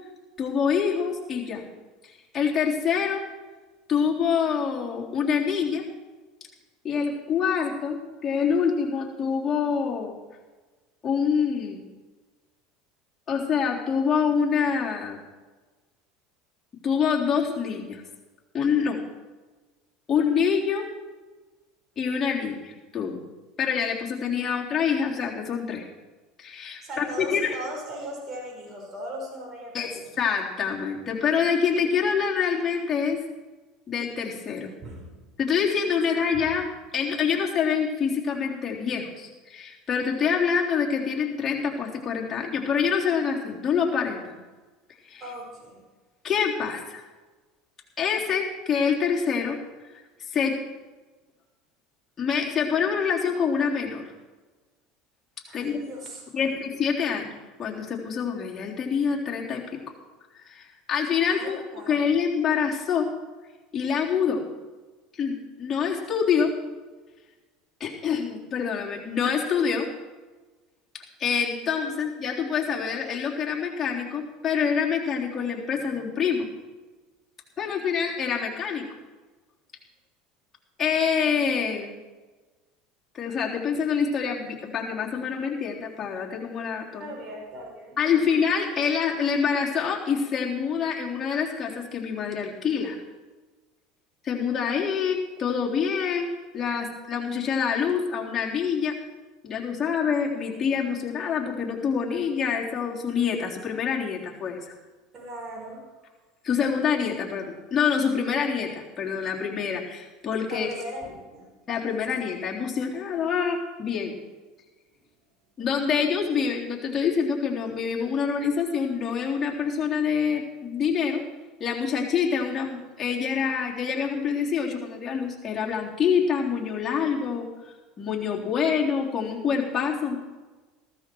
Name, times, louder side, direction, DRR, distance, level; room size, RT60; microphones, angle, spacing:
voice 1, 0.4-1.6 2.0-3.2 3.9-5.9 6.8-10.2 11.0-11.8 13.3-15.2 16.8-18.0 18.5-19.0 20.1-20.8 22.0-23.2 23.6-25.8 26.4-27.5 29.7-29.9 30.2-33.2 33.9-34.7 35.4-36.7 36.9-44.4 45.0-45.2 46.2-47.0 48.0-49.6 50.3-50.6 52.2-54.0 55.5-55.8 56.3-59.6 60.4-63.1 63.7-64.4 65.2-66.5 67.8-69.9 71.2-76.5 77.6-78.9 80.8-81.9 83.1-87.1 88.0-93.0 94.2-98.9 99.4-104.6 106.4-110.7 111.7-114.1 115.6-121.2 121.6-127.5 128.0-130.2, left 6 dB, 30° left, -4 dB, 3.6 m, -26 dB
voice 2, 26.8-30.2 34.8-35.2 36.3-36.6 45.2-45.9 55.5-56.7 61.3-62.1 87.0-88.5 105.1-106.1 110.5-111.5, equal, 40° right, 0 dB, 5.0 m, -39 dB
15.0 x 13.5 x 4.7 m, 1.3 s
supercardioid pair, 105°, 0 cm